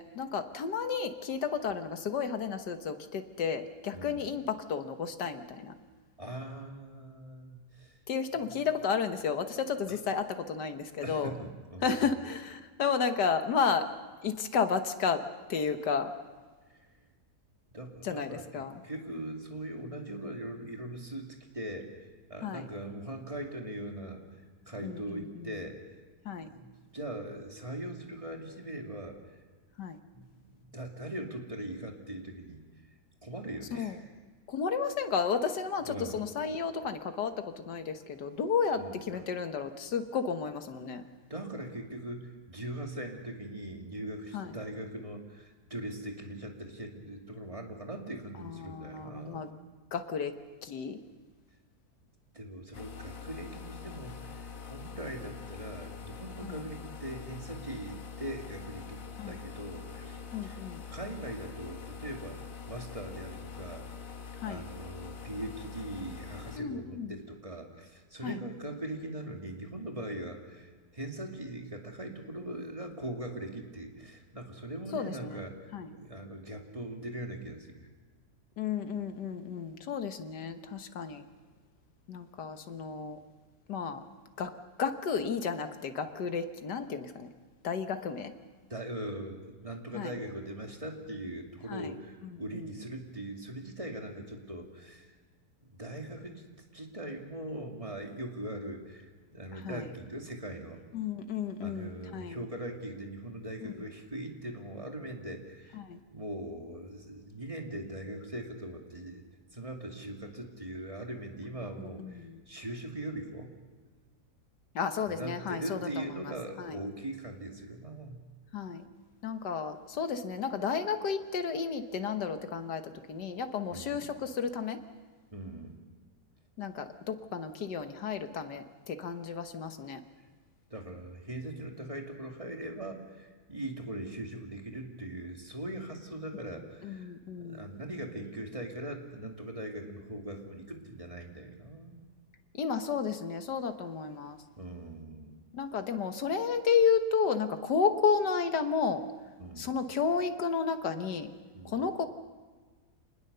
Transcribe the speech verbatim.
なんかたまに聞いたことあるのが、すごい派手なスーツを着てって逆にインパクトを残したいみたいなっあていう人も聞いたことあるんですよ。私はちょっと実際会ったことないんですけど、あ、わかる。でもなんかまあ一か八かっていうかだ、じゃないでだからすか。結局そういう同じような色色のスーツ着て、あ、はいなんか模範解答のようなうんうんう回答を言っん。て、はいじゃあ採用する側にしてみれば、はい。だ、誰を取ったらいいかっていう時に困るよそう。ね。困りませんか？私はまあちょっとそのうん。採用とかに関わったことないですけど、どうやって決めてるんだろうってすっごく思いますもんね。だから結局じゅうはっさいの時に入学しはい。大学のドレスで決めちゃったりしてるところもあるのかなっていう感じもするんだよああ、まな。あ学歴。でもその学歴にしても本来だったら日本の学歴って偏差値で学歴だはい。けど、うんうん。海外だと例えばマスターであるとか、はい。あの PhD 博うんう士号を持ってるん。とか、それはい。が学歴なのに日本の場合は偏差値が高いところが高学歴っていう、なんかそれもね、なんかそうですね。はい。あのギャップを生んでるような気がする。うんうんうんうん。そうですね。確かに。なんかそのまあ学学位じゃなくて学歴なんていうんですかね、大学名。だ、うん、なんとかはい大学を出ましたっていうところはい。を売りにするっていう、それ自体がなんかちょっと大学自体も、まあ、よくあるあのランキング、世界の、うんうんうあん。はのい。評価ランキングで日本の大学が低いっていうのもある面で、はい。もうにねんで大学生活を終わって、その後就活っていう、ある面で今はうんうもん。う就職予備校あ、そうですね。になってはい、そうだるっていうのがと思います。はい。大きい感じがするな。はい。なんかそうですね。なんか大学行ってる意味ってなんだろうって考えた時に、やっぱもう就職するため、うん。なんかどこかの企業に入るためって感じはしますね。だから偏差値の高いところ入ればいいところに就職できるっていう、そういう発想だから、うんうん。あ、何が勉強したいからなんとか大学の法学部に行くってんじゃないんだよ今そうですね。そうだと思います。な。うん。なんかでもそれで言うと、なんか高校の間もうん。その教育の中に、この子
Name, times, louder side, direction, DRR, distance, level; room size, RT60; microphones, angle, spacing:
voice 1, 0.0-5.7 8.1-11.3 11.8-13.9 14.2-15.2 15.5-16.1 18.0-18.8 22.4-22.7 24.8-25.5 26.3-26.5 29.8-30.0 33.7-34.0 34.5-41.0 44.3-44.5 48.4-49.5 49.9-50.3 50.6-51.0 56.4-56.6 59.2-59.4 60.3-60.8 64.4-64.6 66.6-67.2 68.2-68.4 74.9-75.4 75.7-75.9 78.6-81.2 82.1-83.2 83.7-84.0 84.4-84.5 84.8-87.3 87.6-88.3 89.9-90.1 91.7-91.9 92.2-92.7 99.6-99.9 100.9-102.4 105.7-106.0 111.8-112.4 114.8-116.1 116.6-116.8 118.5-118.9 119.2-124.8 126.6-130.0 136.8-137.6 142.5-144.4 145.5-149.0 149.6-151.3 151.7-152.1, left 6 dB, 90° left, 8 dB, 1.9 m, -32 dB
voice 2, 3.9-4.2 6.2-8.0 9.9-10.0 11.0-12.2 16.7-16.9 17.7-26.0 26.4-29.3 30.1-32.6 33.2-34.1 35.8-36.2 38.8-39.0 41.3-49.5 52.3-60.6 60.9-64.1 64.4-77.9 88.7-95.1 95.7-96.4 96.7-100.8 101.6-105.8 106.1-109.2 109.5-113.6 115.1-118.2 123.7-124.1 125.3-125.8 130.7-142.0 144.6-145.3 149.4-149.7 151.5-151.8, right 1 dB, 20° right, 2 dB, 2.4 m, -41 dB
sound 1, 52.7-66.6, left 6 dB, 55° left, 1.5 m, -44 dB
26.5 x 20.0 x 6.8 m, 1.4 s
omnidirectional pair, 1.7 m